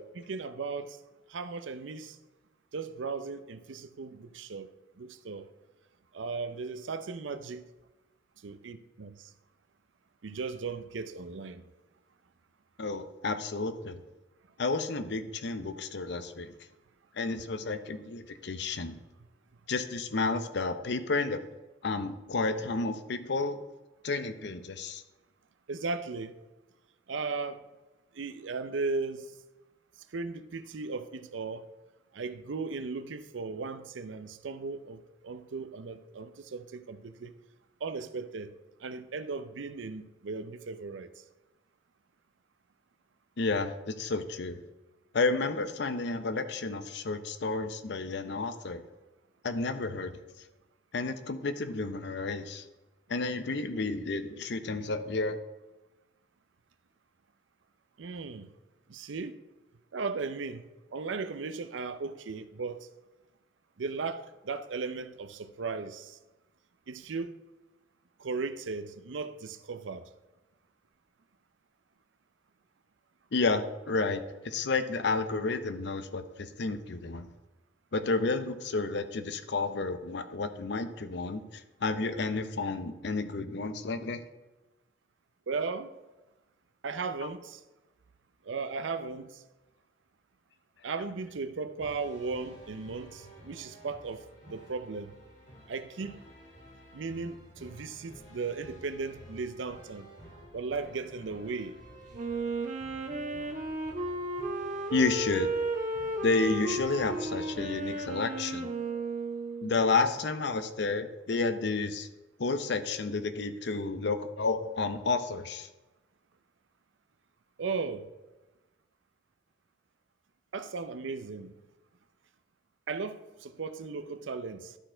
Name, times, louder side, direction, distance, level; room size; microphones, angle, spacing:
voice 1, 0.2-1.0 1.3-2.2 2.7-5.5 6.1-7.6 8.4-9.3 10.2-11.6 25.7-26.4 27.1-27.6 28.1-29.3 30.1-31.7 32.1-37.3 37.8-38.5 38.8-41.1 58.0-58.5 58.9-59.4 59.9-60.6 60.9-62.9 63.8-66.2 66.9-67.4 68.2-70.1 85.5-85.9 86.8-87.6 88.4-89.4 90.8-95.1 95.7-96.2 96.9-100.1 100.5-101.8 117.6-118.1 120.5-121.5 122.9-124.8, right 4 dB, 85° right, 0.6 m, -36 dB
voice 2, 12.8-14.0 14.6-16.5 17.2-18.9 19.7-21.4 21.8-23.6 24.0-25.0 43.4-44.6 45.1-48.8 49.4-50.1 50.9-52.6 53.1-55.4 73.3-77.3 77.9-84.2 87.2-87.3 104.9-105.5 106.2-108.7 109.6-112.1 112.4-115.7, left 3 dB, 65° left, 0.6 m, -31 dB
sound 1, 91.8-108.1, equal, 40° left, 2.2 m, -52 dB
Wind instrument woodwind instrument, 102.1-109.9, right 2 dB, 45° right, 1.1 m, -34 dB
11.5 x 4.4 x 4.4 m
head